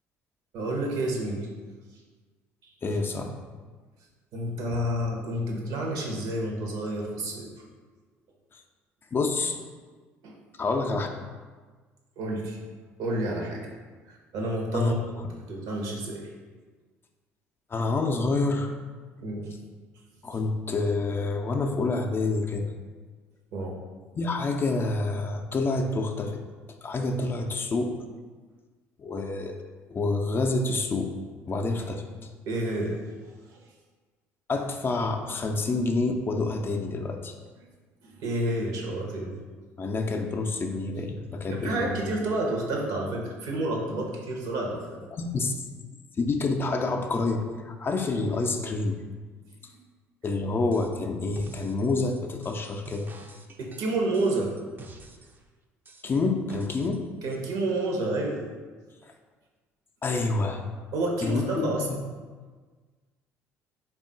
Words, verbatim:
بقول لك إيه يا زميلي؟ ايه صح. انت كنت بتنعنش ازاي وانت صغير في الصيف؟ بص، هقول لك على حاجه. قول لي. قول لي على حاجه. انا مهتم انا انت كنت بتنعنش ازاي. انا وانا صغير مم. كنت آه، وانا في اولى اعدادي كده. واو. في حاجه طلعت واختفت، حاجه طلعت السوق و... وغزت السوق وبعدين اختفت. ايه؟ ادفع خمسين جنيه وادوقها تاني دلوقتي، ايه شوقتي؟ مع انها كانت بنص جنيه باين ما كانت في حاجات بجنيه. كتير طلعت واختفت على فكره، في مرطبات كتير طلعت واختفت. بس دي كانت حاجه عبقريه. عارف الايس كريم اللي هو كان ايه؟ كان موزه بتتقشر كده. الكيمو الموزه. كيمو، كان كيمو. كان كيمو موزه، ايوه. ايوه. هو الكيمو اختفى اصلا.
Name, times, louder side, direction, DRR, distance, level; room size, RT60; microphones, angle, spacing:
voice 1, 0.5-1.5 4.3-7.5 10.2-10.4 12.2-12.6 13.0-13.7 14.1-14.9 15.5-16.3 19.2-19.5 23.5-23.8 32.5-33.0 33.2-33.6 38.0-39.4 41.5-45.0 49.7-49.8 53.6-54.5 57.2-58.5 60.9-61.9, right 1 dB, 65° right, 0 dB, 0.7 m, -29 dB
voice 2, 2.8-3.3 4.7-4.8 8.5-8.6 9.1-9.6 10.6-11.1 14.7-15.3 17.7-18.8 20.2-22.7 24.1-26.4 26.8-28.0 29.0-29.5 29.9-31.1 31.5-32.0 34.5-37.3 39.8-42.0 45.1-45.5 46.2-49.0 50.2-53.1 56.0-57.0 59.0-59.1 60.0-60.6 61.2-62.0, left 3 dB, 35° left, 4 dB, 0.4 m, -28 dB
sound 1, 50.7-51.0 51.3-55.4 55.8-57.0 57.3-57.4, right 3 dB, 30° right, 0.4 m, -49 dB
3.5 x 2.3 x 3.7 m, 1.4 s
hypercardioid pair, 60°, 7 cm